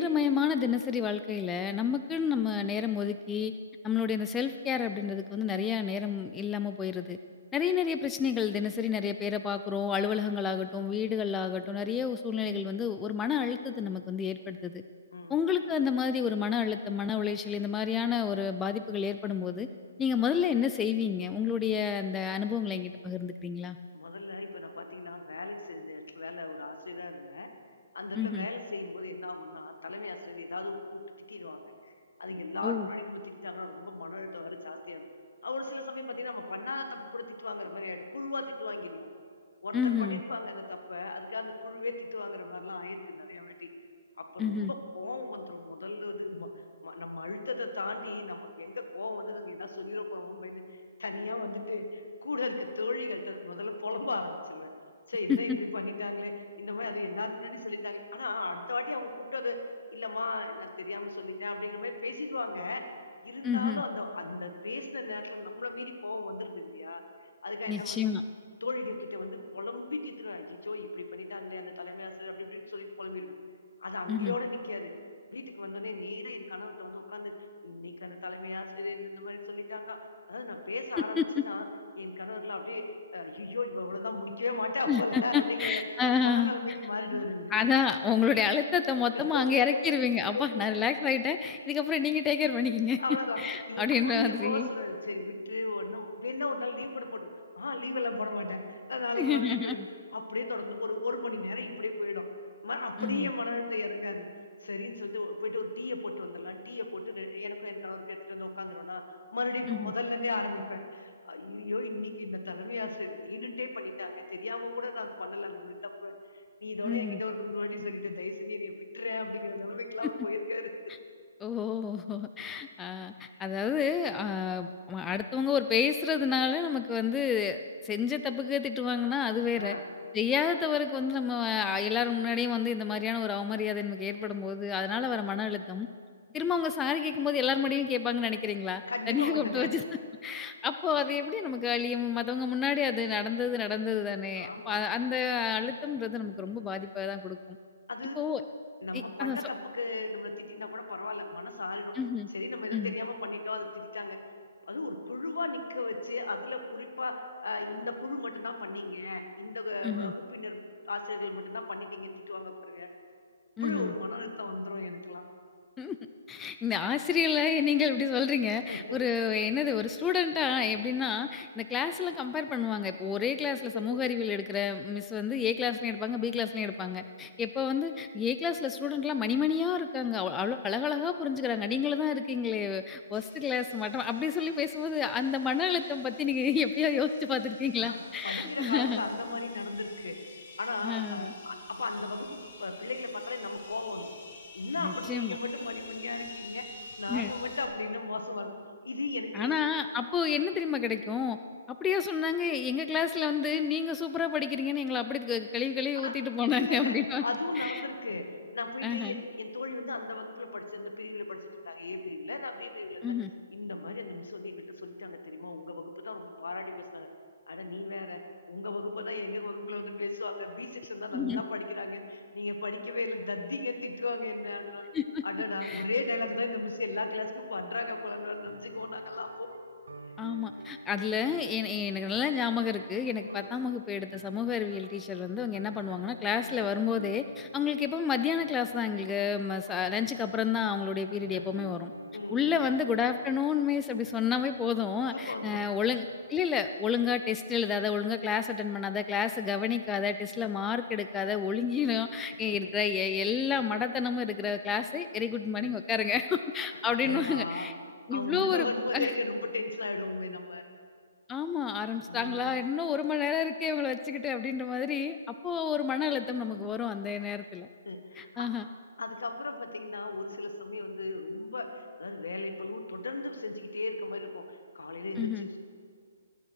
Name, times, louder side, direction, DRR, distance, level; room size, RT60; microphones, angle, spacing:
voice 1, 0.0-3.5 3.8-7.2 7.5-14.8 15.3-19.7 20.0-23.8 28.1-28.5 32.6-32.9 39.7-40.2 44.4-44.7 55.3-55.4 63.4-63.8 67.7-68.2 74.1-74.3 81.2-81.3 84.9-86.5 87.1-87.2 87.5-93.0 93.4-94.7 99.2-99.8 103.0-103.3 109.7-109.9 116.8-117.2 120.0-120.1 121.4-129.8 130.1-135.9 136.3-139.8 140.2-147.4 148.2-148.4 148.9-149.4 152.0-152.3 152.7-152.9 159.8-160.1 163.6-163.9 165.8-166.0 166.3-189.0 190.8-191.3 194.8-195.3 197.1-197.3 199.3-201.4 201.7-207.2 207.6-207.8 208.8-209.2 213.0-213.3 221.1-221.4 224.9-225.2 225.6-225.8 230.2-241.9 242.3-257.7 258.1-259.1 261.3-267.7 268.2-268.7 275.2-275.5, left 7 dB, 15° left, 8 dB, 0.4 m, -30 dB
voice 2, 23.9-27.5 27.9-31.0 31.3-31.9 32.2-35.0 35.4-39.1 39.6-43.7 44.2-46.5 46.8-54.7 55.1-59.6 59.9-62.8 63.2-68.0 68.6-73.4 73.8-74.9 75.3-77.3 77.6-80.0 80.3-81.6 81.9-85.8 86.2-87.5 89.1-89.9 90.3-90.7 91.6-91.7 93.0-93.4 93.7-97.3 97.6-99.8 100.1-102.2 102.6-104.3 104.6-109.0 109.3-116.1 116.6-120.7 123.3-123.5 129.5-129.8 134.1-134.4 138.9-139.7 144.4-144.8 147.9-148.2 148.8-151.9 152.3-154.2 154.7-162.9 163.6-165.2 168.7-169.0 173.7-173.9 187.8-190.2 190.6-194.1 194.5-196.7 197.0-198.5 198.8-199.6 205.6-205.7 206.0-206.2 206.5-207.0 207.2-208.3 208.5-213.1 213.5-217.1 217.5-218.2 218.5-224.9 225.2-229.5 233.2-233.4 236.4-236.5 241.1-241.4 242.1-242.6 245.1-245.6 252.5-252.7 256.7-257.6 258.1-260.6 262.1-262.5 267.8-268.5 269.0-275.6, left 3 dB, 80° left, 6 dB, 1.5 m, -36 dB
sound 1, 183.1-197.7, left 4 dB, 45° left, 2.0 m, -50 dB
sound 2, 227.7-246.2, right 2 dB, 80° right, 1.1 m, -48 dB
16.5 x 9.2 x 4.7 m, 2.1 s
hypercardioid pair, 145°, 0 cm